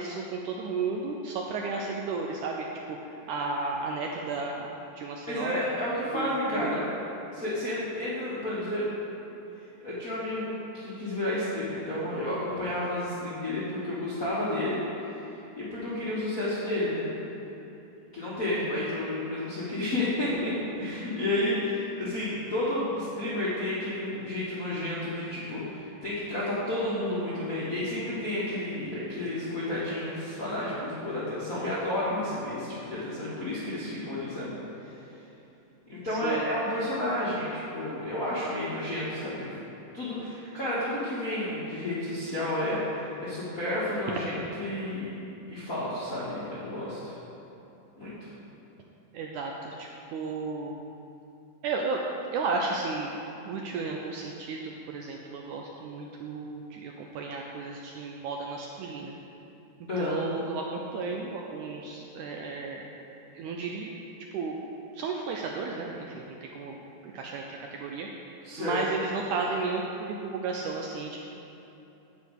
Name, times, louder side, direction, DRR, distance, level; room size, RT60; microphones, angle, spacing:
voice 1, 0.0-5.6 6.1-6.8 36.0-36.6 49.1-50.8 51.6-52.0 52.3-53.2 53.5-59.1 60.0-62.9 63.3-63.9 64.3-64.6 64.9-66.8 67.0-68.3 68.6-71.2, right 4 dB, 80° right, 0 dB, 1.8 m, -34 dB
voice 2, 5.3-6.9 7.3-8.9 9.8-14.8 15.1-15.3 15.6-17.1 18.1-34.5 34.8-34.9 35.9-39.6 39.9-44.2 44.6-45.1 45.5-47.2 48.0-48.3 59.9-60.2 68.4-68.8, left 1 dB, 50° left, -9 dB, 1.0 m, -31 dB
9.5 x 5.2 x 8.1 m, 3.0 s
omnidirectional pair, 4.1 m